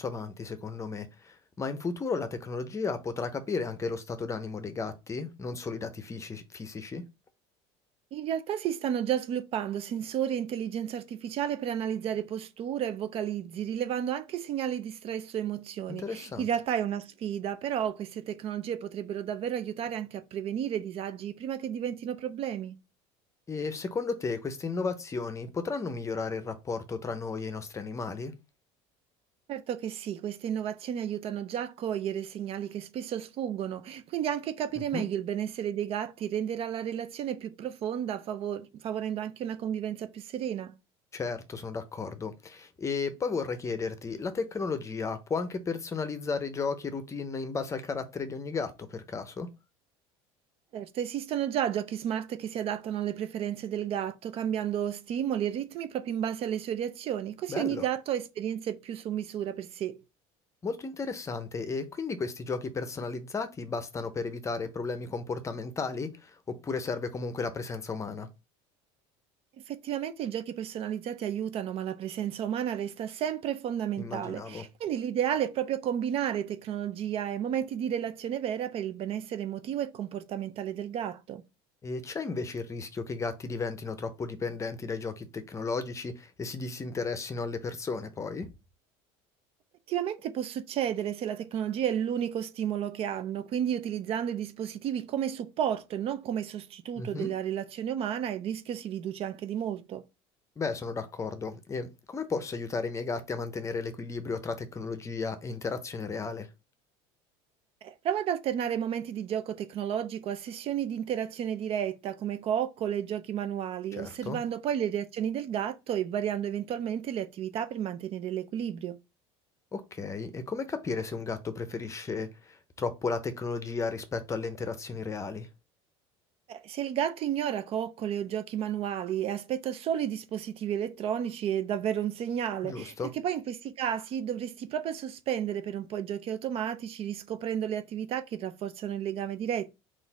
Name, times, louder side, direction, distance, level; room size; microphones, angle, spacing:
voice 1, 0.0-7.0 16.0-16.4 23.5-28.3 34.8-35.1 41.1-49.5 57.5-57.8 60.6-68.3 74.0-74.6 81.8-88.5 97.0-97.3 100.6-106.5 113.9-114.4 119.7-125.5 132.6-133.1, left 4 dB, 20° left, 0.7 m, -34 dB
voice 2, 8.1-22.8 29.5-40.8 50.7-60.0 69.7-81.4 89.9-100.0 107.8-119.0 126.5-139.7, right 9 dB, 45° right, 0.5 m, -32 dB
3.9 x 2.5 x 4.0 m
supercardioid pair, 115°, 13 cm